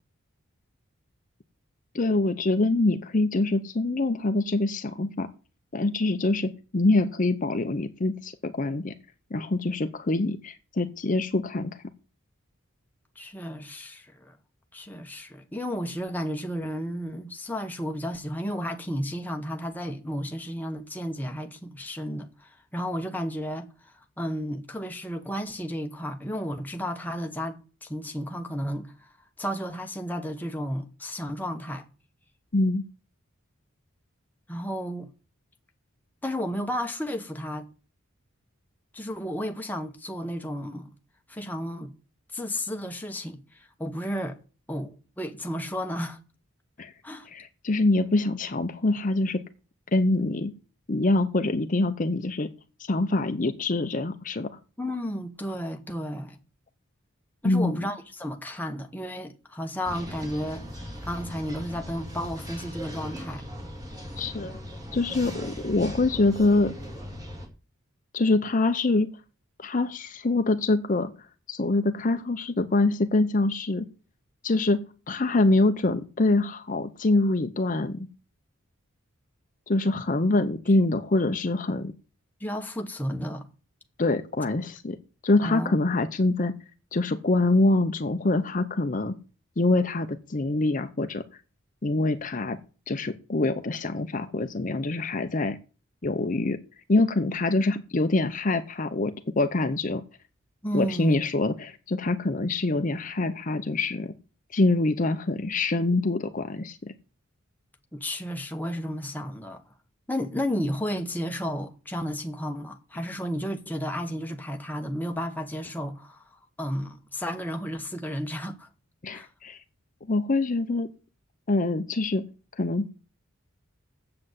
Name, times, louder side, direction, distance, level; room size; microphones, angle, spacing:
voice 1, 1.9-5.3 5.7-9.0 9.3-11.7 32.5-32.8 46.8-46.9 47.3-49.4 49.9-50.5 50.9-52.5 52.8-54.6 57.4-57.9 64.2-64.6 64.9-66.7 68.1-69.1 69.6-71.1 71.5-73.9 74.4-78.1 79.7-81.9 84.0-85.0 85.2-86.5 86.9-89.2 89.6-91.2 91.8-92.6 92.9-95.6 96.0-96.6 96.9-100.0 100.7-104.1 104.5-106.9 119.0-119.6 120.1-120.9 121.5-122.3 122.6-122.9, left 2 dB, 40° left, 0.7 m, -25 dB
voice 2, 13.2-14.4 14.7-31.8 34.5-35.1 36.2-37.7 38.9-40.9 41.3-41.9 42.3-44.4 44.7-46.2 47.0-47.3 54.8-56.4 57.4-60.7 61.0-63.4 82.4-83.5 85.4-85.7 100.6-101.2 107.9-109.6 110.1-116.2 116.6-118.7 119.1-119.3, equal, 10° left, 1.0 m, -33 dB
sound 1, 59.8-67.5, equal, 20° right, 2.3 m, -39 dB
7.8 x 7.7 x 7.8 m
head